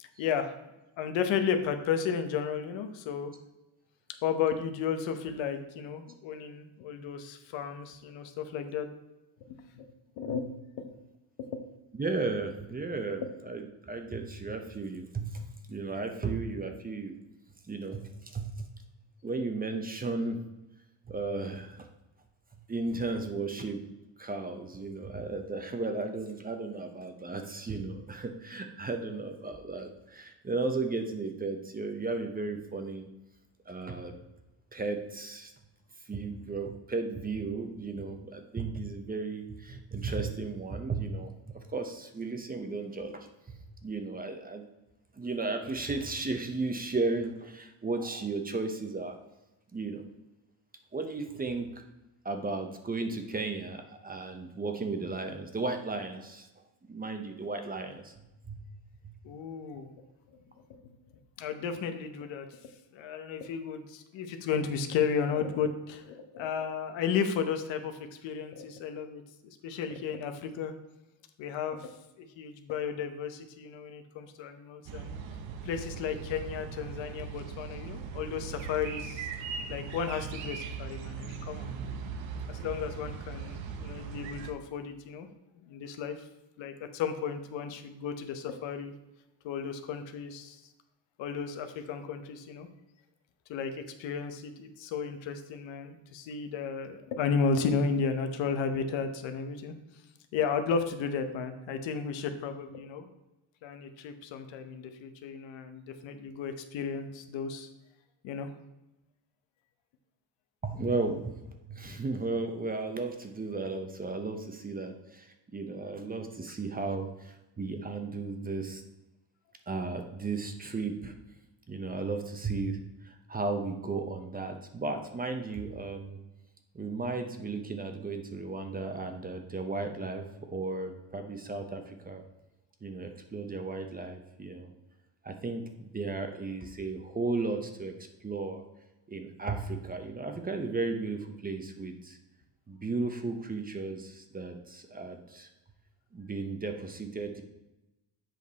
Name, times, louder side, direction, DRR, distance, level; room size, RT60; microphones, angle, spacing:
voice 1, 0.0-0.6 1.0-3.3 4.2-8.9 9.4-9.8 10.2-10.5 10.8-11.0 11.4-11.6 13.2-13.3 59.2-59.9 60.7-60.8 61.4-62.5 62.9-70.7 71.4-75.2 75.6-79.3 79.7-81.7 82.5-85.3 85.6-86.3 86.6-88.9 89.4-90.6 91.2-92.7 93.5-99.7 100.3-103.1 103.6-107.7 108.2-108.5, left 6 dB, 75° left, 8 dB, 1.0 m, -33 dB
voice 2, 11.9-17.2 17.7-18.7 19.2-20.4 21.1-21.9 22.7-23.8 24.2-33.1 33.7-34.2 34.7-35.5 36.0-44.6 45.1-49.2 49.7-50.0 50.9-51.7 52.2-56.5 56.9-58.1 58.5-58.6 59.0-59.1 59.8-59.9 110.6-111.4 111.7-118.8 119.7-121.1 121.7-126.2 126.7-132.2 132.8-134.7 135.2-137.9 138.2-138.6 139.1-142.2 142.7-145.5 146.1-147.4, right 3 dB, 20° right, 6 dB, 0.8 m, -35 dB
sound 1, 74.9-84.5, right 6 dB, 75° right, 1.0 m, -39 dB
7.7 x 5.2 x 4.0 m, 0.96 s
cardioid pair, 110°, 45 cm